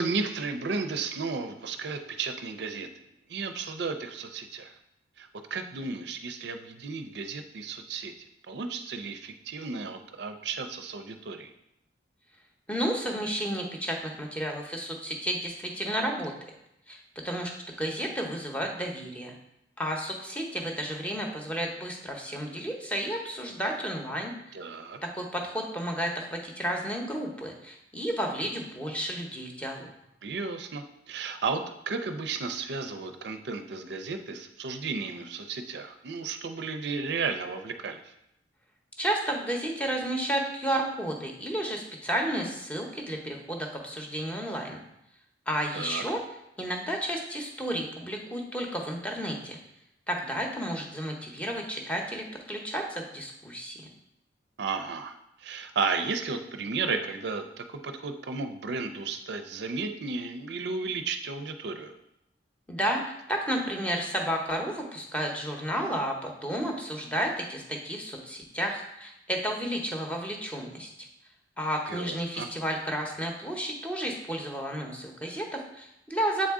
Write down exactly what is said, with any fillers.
Некоторые бренды снова выпускают печатные газеты и обсуждают их в соцсетях. Вот как думаешь, если объединить газеты и соцсети, получится ли эффективно вот общаться с аудиторией? Ну, совмещение печатных материалов и соцсетей действительно работает, потому что газеты вызывают доверие, а соцсети в это же время позволяют быстро всем делиться и обсуждать онлайн. Так. Такой подход помогает охватить разные группы и вовлечь больше людей в диалог. Ясно. А вот как обычно связывают контент из газеты с обсуждениями в соцсетях? Ну, чтобы люди реально вовлекались. Часто в газете размещают Q R-коды или же специальные ссылки для перехода к обсуждению онлайн. А Так. еще иногда часть историй публикуют только в интернете. Тогда это может замотивировать читателей подключаться к дискуссии. Ага. А есть ли вот примеры, когда такой подход помог бренду стать заметнее или увеличить аудиторию? Да, так, например, Собака.ру выпускает журнал, а потом обсуждает эти статьи в соцсетях. Это увеличило вовлеченность. А книжный Ясно. фестиваль «Красная площадь» тоже использовал анонсы в газетах для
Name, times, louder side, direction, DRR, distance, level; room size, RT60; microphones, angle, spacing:
voice 1, 0.0-2.9 3.3-4.7 5.2-8.1 8.5-11.5 24.5-25.0 30.2-38.0 45.7-46.0 54.6-55.1 55.4-61.9 71.9-72.5, right 4 dB, 65° right, 7 dB, 0.5 m, -33 dB
voice 2, 12.7-16.3 16.9-17.5 17.8-19.3 19.8-24.3 25.0-29.9 39.0-44.8 45.5-46.2 46.6-49.6 50.1-53.9 62.7-70.9 71.6-76.5, right 1 dB, 5° left, 1 dB, 0.8 m, -32 dB
7.5 x 3.7 x 3.6 m, 0.83 s
head